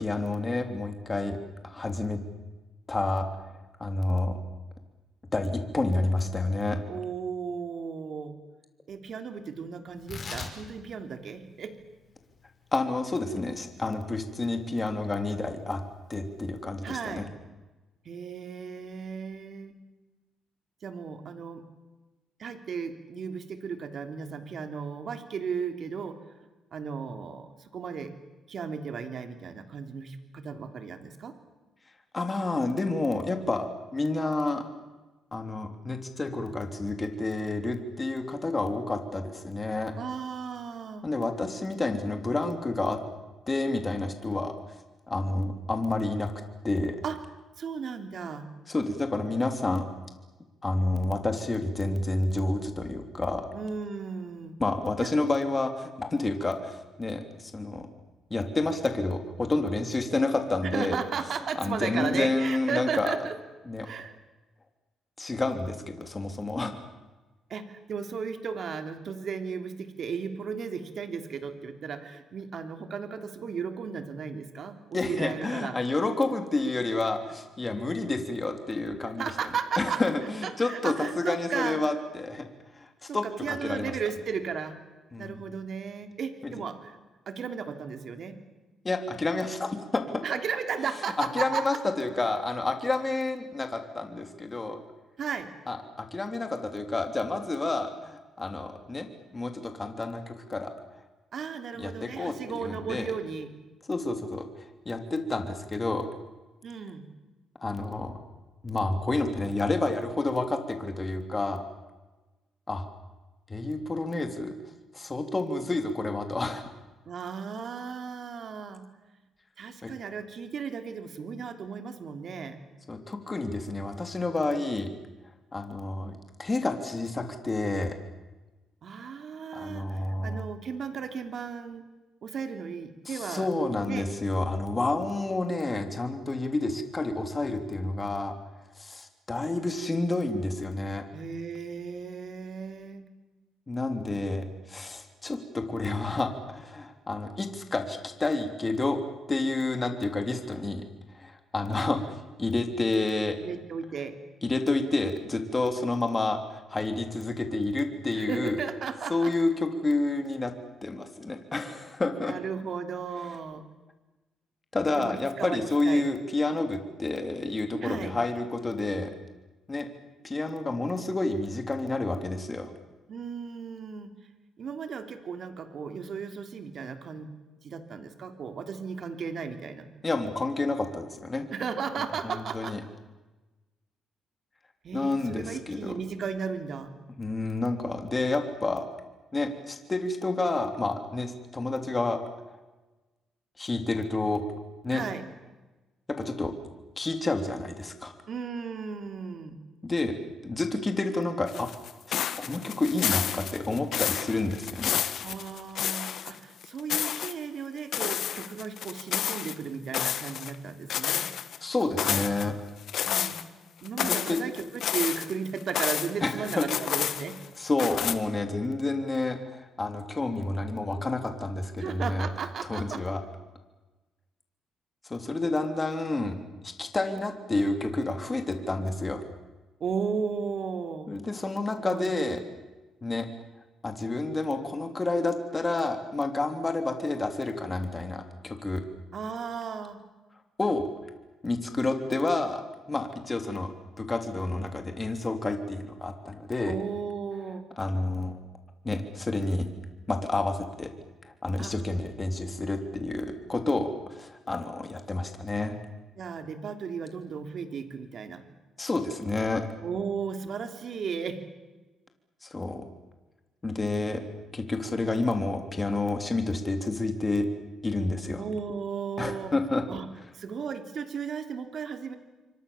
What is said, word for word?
ピアノをねもう一回始めたあの第一歩になりましたよね。おー。え、ピアノ部ってどんな感じでした？本当にピアノだけ？あのそうですね、しあの部室にピアノがにだいあってっていう感じでしたはい。ね。へえ。じゃあもう、あの、入って入部してくる方は皆さんピアノは弾けるけど、あの、そこまで極めてはいないみたいな感じの方ばかりなんですか？あ、まあ、でもやっぱみんな、あのね、ちっちゃい頃から続けてるっていう方が多かったですね。あなんで私みたいにそのブランクがあってみたいな人は、あの、あんまりいなくて、あ、あ、そうなんだ。そうです。だから皆さん、あの、私より全然上手といううか、ーん。まあ、じゃ私の場合は、なんていうか、ね、その、やってましたけど、ほとんど練習してなかったんで、あの、つまんないから全ね。然なんか、ね、違うんですけど、そもそも。え、でもそういう人があの突然入部してきて「英雄ポロネーゼ聴きたいんですけど」って言ったら、みあの他の方すごい喜んだんじゃないんですか？教えてあいやいや、あ、げたら。喜ぶっていうよりは、いや、無理ですよっていう感じでしたね。ちょっとさあ、すがそっにそれはか。って、スそっか、トップかけらピアノのレベル知っれましたね。てるから。うん。なるほどね。え、でも、諦めなかったんですよね？いや、諦めました。諦めたんだ。諦めましたというか、あの、諦めなかったんですけど、はい。あ、諦めなかったというか、じゃあまずは、あの、ね、もうちょっと簡単な曲からああ、なるほどね。やってこはしうっていうんごを登るようで、に。そうそうそうそう、やってったんですけど、うん。あの、まあ、こういうのってね、やればやるほど分かってくるというか、あ、英雄ポロネーズ、相当むずいぞ、これはと。ああ、確かにあれは聞いてるだけでもすごいなと思いますもんね。そう、特にですね、私の場合、あの、手が小さくて、あああ、あの、の、鍵盤から鍵盤押さえるのに、手はそうなんですね、よ。あの、和音をね、ちゃんと指でしっかり押さえるっていうのが、だいぶしんどいんですよね。へえ。なんで、ちょっとこれは、あの、いつか弾きたいけどっていう、なんていうか、リストに、あの、入れ入れてておいて。入れといて、ずっとそのまま入り続けているっていう、そういう曲になってますね。なるほど。ただ、でもいつかやっぱりそうは弾きたい。いうピアノ部っていうところにはい。入ることで、ね、ピアノがものすごい身近になるわけですよ。うーん。今までは結構なんかこう、よそよそしいみたいな感じだったんですか？こう、私に関係ないみたいな。いや、もう関係なかったですよね。もう本当に。へえ、なんでそれが一気にすけど、身近になるんだ。うーん、なんか、で、やっぱ、ね、知ってる人が、まあね、友達が弾いてると、ね、はい。やっぱちょっと聞いちゃうじゃないですか。うーん。で、ずっと聴いてるとなんか、あ、この曲いいなとかって思ったりするんですよね。ああ、あ、そういう経路でこう、曲がこう染み込んでくるみたいな感じだったんですね。そうですね。うん。今までは課題曲っていうくくりだったから全然つまんなかったわけですね。そう、もうね、全然ね、あの、興味も何も湧かなかったんですけどね、当時は。そう、それでだんだん弾きたいなっていう曲が増えてったんですよ。おそれでお。その中で、ね、あ、自分でもこのくらいだったら、まあ、頑張れば手出せるかなみたいな曲あを見繕っては、まあ、一応その部活動の中で演奏会っていうのがあったのあ、で、おお。あの、ね、それにまた合わせて、あの、一生懸あ、命練習するっていうことを、あの、やってましたね。じゃあレパートリーはどんどん増えていくみたいな。そうですね。おお、素晴らしい。そう。で、結局それが今もピアノを趣味として続いているんですよ。おお。あ、すごい。一度中断してもう一回始め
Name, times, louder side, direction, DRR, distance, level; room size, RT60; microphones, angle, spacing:
voice 1, 0.0-1.4 1.6-2.2 2.9-3.3 3.8-4.4 5.3-6.8 12.7-15.8 16.1-17.3 32.1-34.6 35.3-39.9 41.0-43.0 43.5-44.6 45.1-46.3 46.6-47.0 48.7-49.9 50.6-53.5 54.6-57.9 58.3-61.0 61.6-63.2 63.7-63.9 65.2-66.7 74.9-79.2 79.8-82.5 82.7-83.9 85.1-85.4 86.4-86.5 88.8-90.2 91.2-94.8 95.7-99.1 99.3-100.7 101.8-103.1 103.9-104.5 104.9-106.1 107.6-108.1 108.6-111.6 112.7-112.9 113.5-114.5 114.9-116.6 119.8-119.9 122.9-124.9 125.5-127.9 129.5-130.5 133.1-138.4 138.8-141.0 143.7-149.0 149.3-150.8 151.1-153.4 154.4-158.6 159.1-160.5 160.8-162.3 164.7-169.1 169.7-169.9 170.2-172.7 180.0-181.5 182.2-182.8 184.9-185.9 187.2-188.9 189.3-192.2 193.6-194.5 194.8-195.0 196.1-196.5 197.0-198.1 199.8-200.2 200.4-201.7 202.1-204.9 211.6-212.5 214.0-214.4 216.2-216.7 217.6-222.3 222.7-223.2 225.0-226.4 226.6-229.2 231.1-232.4 233.0-233.3 233.8-238.9 240.6-240.9 241.4-242.6 242.9-243.7 244.0-246.8 247.8-248.4 248.8-249.7 250.1-250.9 251.3-255.8 258.8-259.6 262.4-262.9 263.6-264.2 264.5-267.5 267.8-268.4 269.2-269.8, left 2 dB, 25° left, 5 dB, 3.5 m, -29 dB
voice 2, 6.9-8.4 8.9-11.8 16.8-17.3 18.0-19.8 20.8-21.6 22.4-26.2 26.7-28.1 28.5-31.3 40.0-41.1 47.0-47.2 47.6-48.5 53.5-54.6 55.0-55.1 60.6-63.4 63.8-64.1 67.5-75.8 79.2-80.0 80.4-81.8 83.1-84.7 85.2-87.0 87.3-88.4 90.2-91.7 95.2-95.5 101.3-103.5 106.6-107.1 117.0-118.8 119.6-122.6 128.8-131.9 132.2-133.5 133.8-134.1 141.1-143.0 153.4-154.2 158.1-159.3 162.2-163.7 165.0-166.1 167.8-168.1 173.1-174.1 174.6-177.3 177.6-179.9 181.5-182.8 184.8-186.9 194.9-195.3 198.3-199.6 205.2-211.3 211.8-212.3 213.0-213.4 213.8-217.4 221.8-223.0 229.8-231.1 231.8-232.1 239.1-240.0 246.7-247.7 251.6-251.7 256.2-258.5 259.8-261.4 268.4-269.5 269.9-270.1 270.3-272.2, right 6 dB, 55° right, 7 dB, 3.2 m, -35 dB
Tearing, 9.9-16.6, left 4 dB, 45° left, 6.0 m, -46 dB
sound 1, 201.5-206.4 206.6-207.3 207.9-209.5 209.9-210.5 210.9-211.6 212.0-212.5 212.9-213.4 213.9-216.1 216.4-217.5 217.8-218.1, left 9 dB, 65° left, 1.6 m, -30 dB
28.0 x 24.5 x 7.3 m, 1.2 s
cardioid pair, 90°, 0 cm